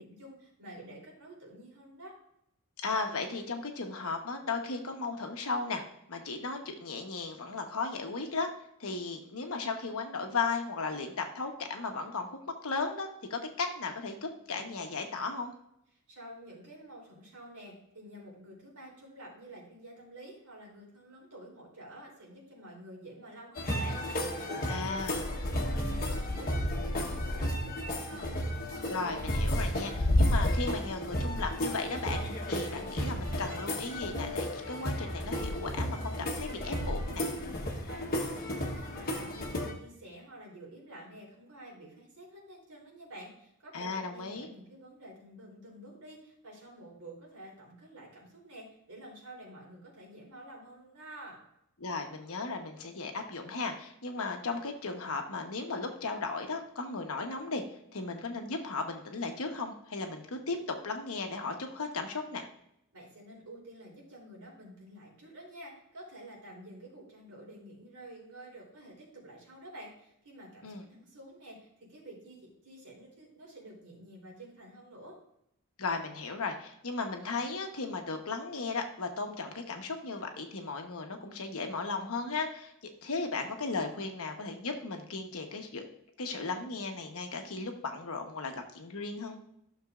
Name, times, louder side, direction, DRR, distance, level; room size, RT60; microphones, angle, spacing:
voice 1, 0.0-2.1 16.1-24.9 25.6-28.4 37.9-51.4 62.9-75.1, right 1 dB, 85° right, -3 dB, 3.3 m, -50 dB
voice 2, 2.8-5.8 6.1-8.5 8.8-15.5 24.7-25.3 28.9-37.3 43.7-44.5 51.8-57.6 57.9-62.5 70.6-70.8 75.8-82.7 83.0-85.8 86.2-89.4, left 3 dB, 65° left, 4 dB, 1.1 m, -36 dB
sound 1, 23.6-39.7, left 1 dB, 45° left, 1.1 m, -32 dB
13.5 x 6.6 x 2.5 m, 0.78 s
head